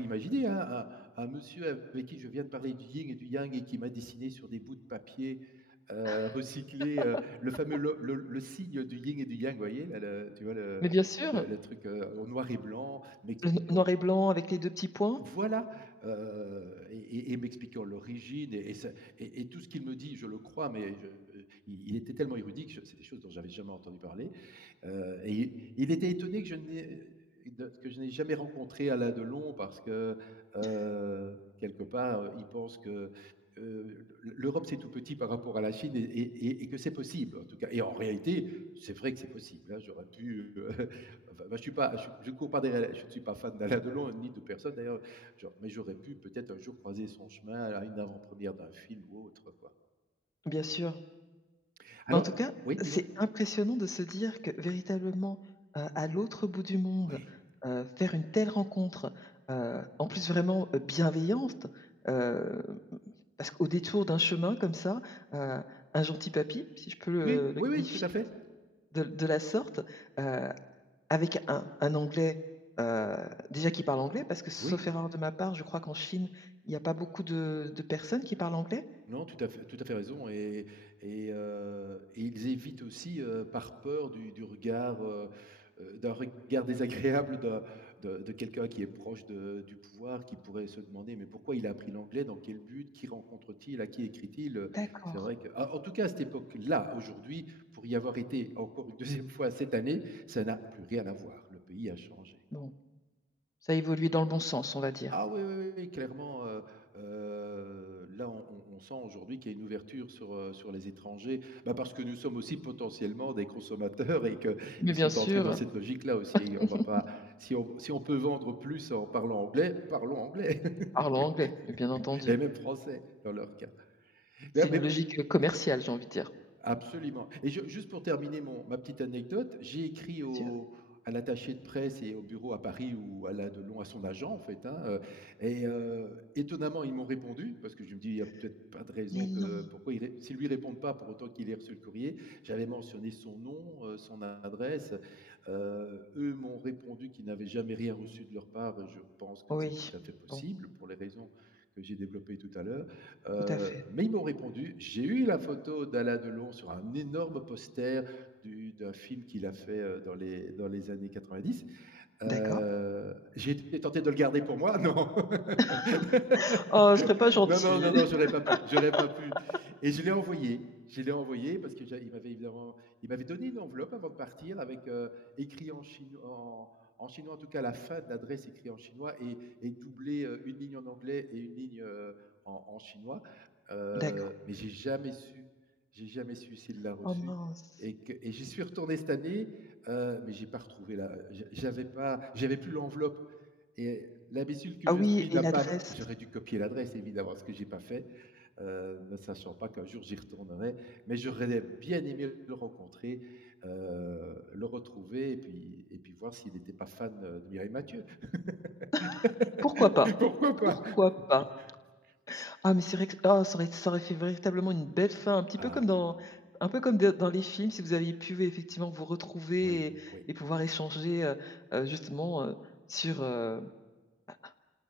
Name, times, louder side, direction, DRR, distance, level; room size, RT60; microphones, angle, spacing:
voice 1, 0.0-5.4 5.9-10.8 11.3-11.6 11.8-13.3 13.7-13.8 15.3-25.5 25.8-27.1 27.4-49.3 51.8-52.3 52.6-53.0 57.0-57.3 67.2-68.2 74.6-74.8 79.1-93.2 93.6-94.1 94.4-94.9 95.1-102.3 105.1-117.0 117.4-120.6 121.4-121.5 122.1-123.7 124.3-124.9 126.6-149.4 150.2-151.3 151.8-165.6 165.9-166.6 166.9-170.6 170.9-172.7 173.0-175.1 175.4-176.7 177.0-179.4 179.6-182.1 182.5-185.4 185.9-187.3 187.8-189.5 189.8-193.1 193.8-208.2 209.0-209.1 209.8-211.0 215.6-216.0 219.6-219.8 220.1-220.2, right 1 dB, 50° right, 8 dB, 1.4 m, -36 dB
voice 2, 10.8-11.4 13.4-15.2 50.5-51.0 52.1-52.5 52.8-55.4 55.7-57.2 57.6-62.8 63.4-65.6 65.9-68.0 68.9-70.5 71.1-72.3 72.8-78.8 94.7-95.3 102.5-102.7 103.7-105.1 114.8-115.6 116.7-116.8 121.0-122.3 124.6-125.0 125.3-126.3 130.3-130.5 139.1-139.7 149.5-149.9 150.3-150.4 153.5-153.8 162.3-162.6 165.6-166.0 166.4-168.6 168.9-169.0 183.9-184.1 187.0-187.5 194.9-195.8 208.9-209.2 209.6-210.1 211.0-211.4 212.3-222.5 222.9-223.7, left 1 dB, 20° left, 10 dB, 0.9 m, -31 dB
28.5 x 26.5 x 6.6 m, 1.2 s
head